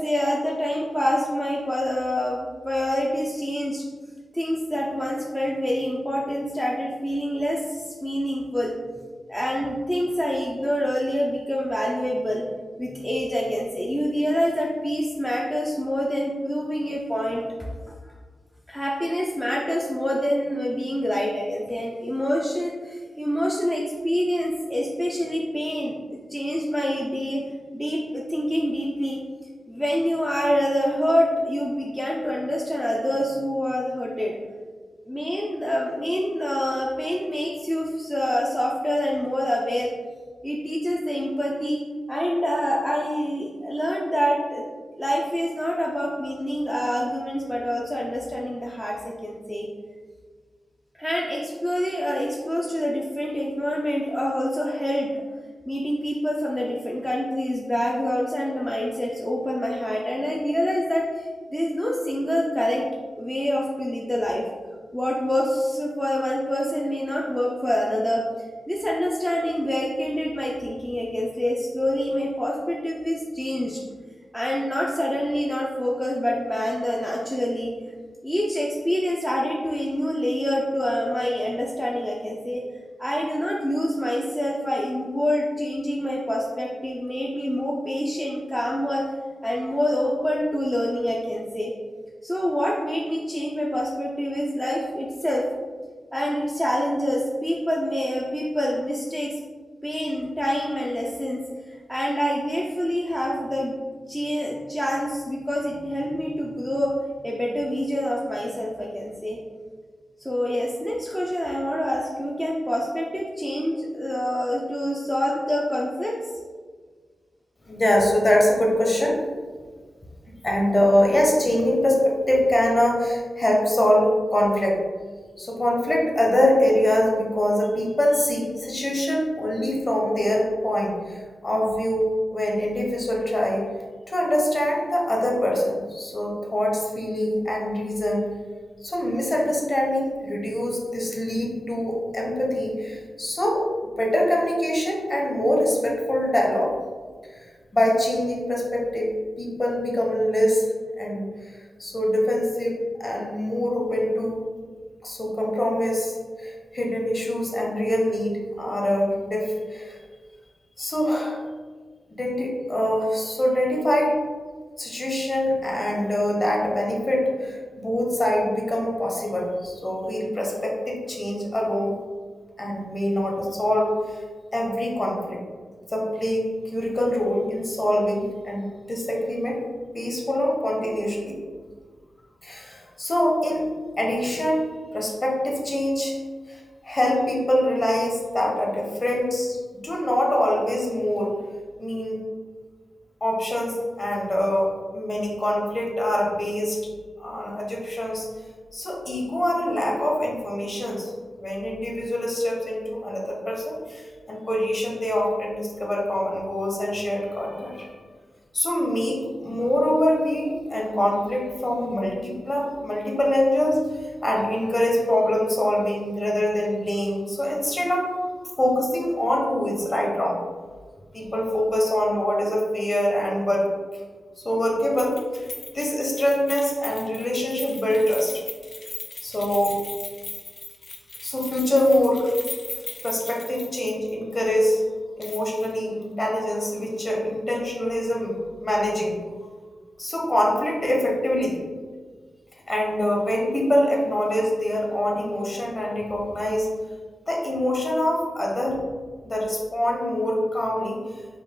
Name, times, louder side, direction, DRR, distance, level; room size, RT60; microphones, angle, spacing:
voice 1, 0.0-3.8 4.3-8.7 9.3-12.4 12.8-17.4 18.0-18.1 18.7-26.0 26.3-27.4 27.7-29.2 29.7-34.4 35.1-39.9 40.4-41.8 42.1-44.6 45.0-49.7 50.9-55.2 55.7-62.9 63.2-64.5 64.9-68.2 68.7-73.8 74.3-77.7 78.2-82.6 83.0-89.0 89.4-91.7 92.2-95.4 96.1-99.4 99.8-103.8 104.1-106.9 107.2-109.4 110.2-116.2, equal, ahead, -4 dB, 0.4 m, -26 dB
voice 2, 117.6-119.2 120.4-124.8 125.4-133.6 134.1-138.2 138.8-146.7 147.3-147.5 147.7-149.1 149.4-150.7 151.0-154.4 155.0-160.0 160.8-161.4 162.2-164.2 164.8-171.9 172.6-174.2 174.5-175.4 175.9-179.6 179.9-181.3 182.4-183.6 184.0-184.7 184.9-186.2 186.5-189.6 189.8-191.3 191.8-192.2 193.2-196.8 197.2-198.3 198.7-201.1 201.4-207.9 208.5-213.8 214.2-218.1 218.6-220.4 221.1-223.7 224.4-228.4 229.2-229.8 231.2-232.3 233.0-234.8 235.2-239.1 240.0-241.6 242.7-246.7 247.3-248.8 249.2-251.0, left 1 dB, 25° left, -2 dB, 1.0 m, -24 dB
Keys jangling, 225.0-234.1 234.4-234.5 235.2-235.7 236.0-236.1, left 3 dB, 45° left, 0.6 m, -38 dB
5.4 x 2.4 x 3.7 m, 1.5 s
wide cardioid pair, 125°, 0 cm